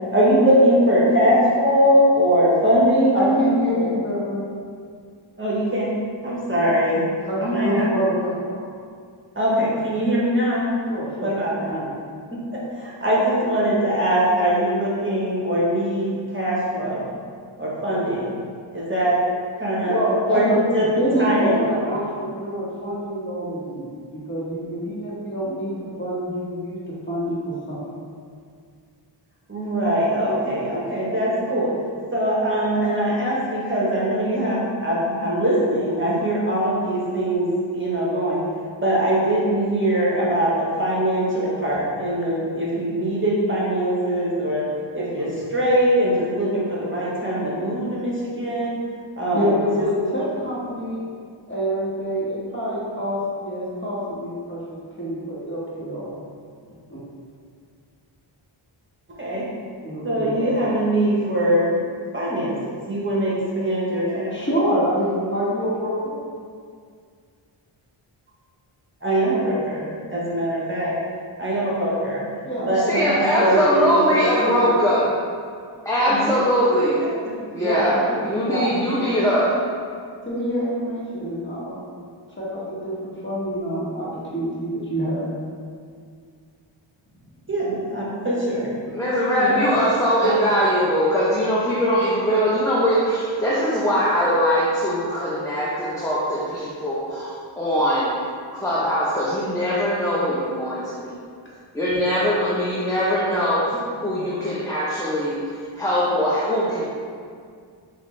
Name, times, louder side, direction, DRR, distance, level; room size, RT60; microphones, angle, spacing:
voice 1, 0.0-3.9 5.4-5.9 6.2-7.0 7.4-7.9 9.3-10.7 11.2-11.8 12.3-17.0 17.6-18.4 18.7-19.2 19.6-20.0 20.3-20.9 21.2-22.0 29.5-31.7 32.1-37.5 37.7-38.5 38.8-44.7 44.9-48.8 49.2-49.9 59.1-59.4 60.0-61.8 62.1-64.5 65.1-65.3 69.0-71.0 71.4-72.2 72.6-74.7 76.1-76.2 77.2-77.3 87.5-88.7 89.4-89.6 90.2-90.5, right 1 dB, 25° right, -6 dB, 1.0 m, -22 dB
voice 2, 3.1-4.4 7.2-8.4 10.9-11.9 19.9-23.9 24.1-27.8 49.3-51.1 51.5-56.1 56.9-57.0 59.8-60.4 64.3-66.1 72.4-73.3 76.1-76.3 77.5-78.9 80.2-81.8 82.4-85.3, equal, 25° left, -8 dB, 1.4 m, -26 dB
voice 3, 72.7-75.1 75.8-77.0 77.5-79.6 88.9-98.2 98.5-101.1 101.7-106.9, equal, 5° left, -8 dB, 0.7 m, -21 dB
5.9 x 2.6 x 3.2 m, 2.1 s
cardioid pair, 80°, 49 cm